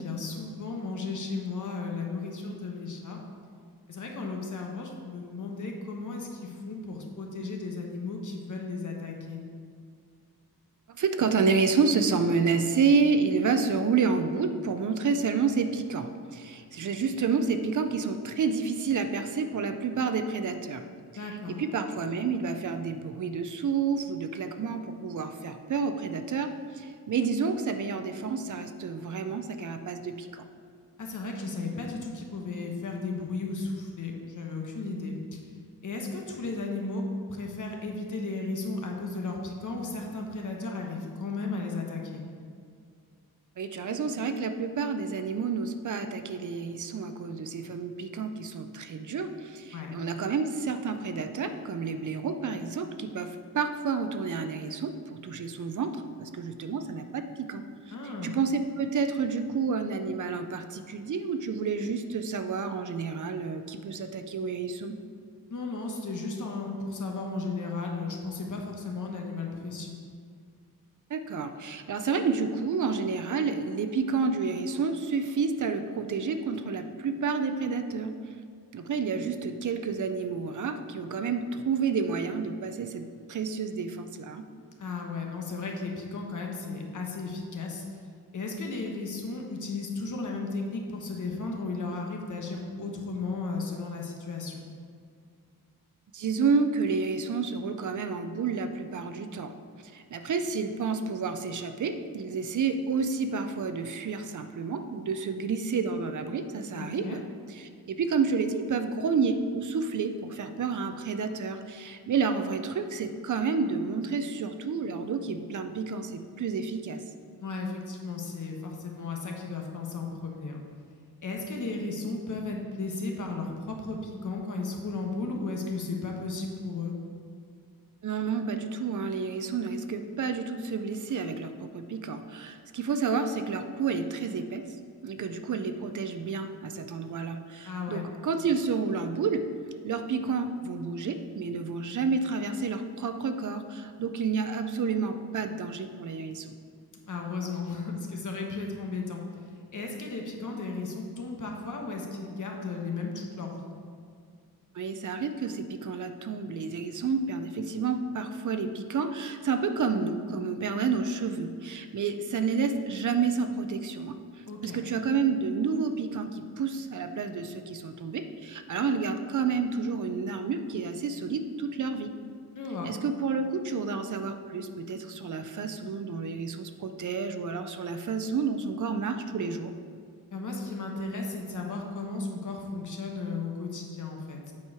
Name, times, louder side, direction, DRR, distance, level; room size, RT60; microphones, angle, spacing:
voice 1, 0.0-3.2 3.9-9.4 21.2-21.6 31.0-35.4 35.8-42.2 49.7-50.0 57.9-58.4 65.4-70.0 84.8-87.8 88.3-94.6 106.7-107.2 117.3-120.6 121.2-126.9 137.7-138.1 147.1-149.2 149.5-153.7 164.5-164.8 172.5-172.9 180.3-184.5, left 3 dB, 50° left, 1 dB, 1.1 m, -35 dB
voice 2, 10.9-20.8 21.6-30.4 43.6-57.6 58.2-65.0 71.1-78.1 78.7-84.4 96.1-99.5 99.9-107.2 107.5-117.0 128.0-134.7 135.0-139.5 139.8-146.5 154.7-172.1 172.8-179.7, right 5 dB, 50° right, 8 dB, 0.5 m, -30 dB
8.4 x 4.6 x 4.8 m, 2.1 s
wide cardioid pair, 145°, 38 cm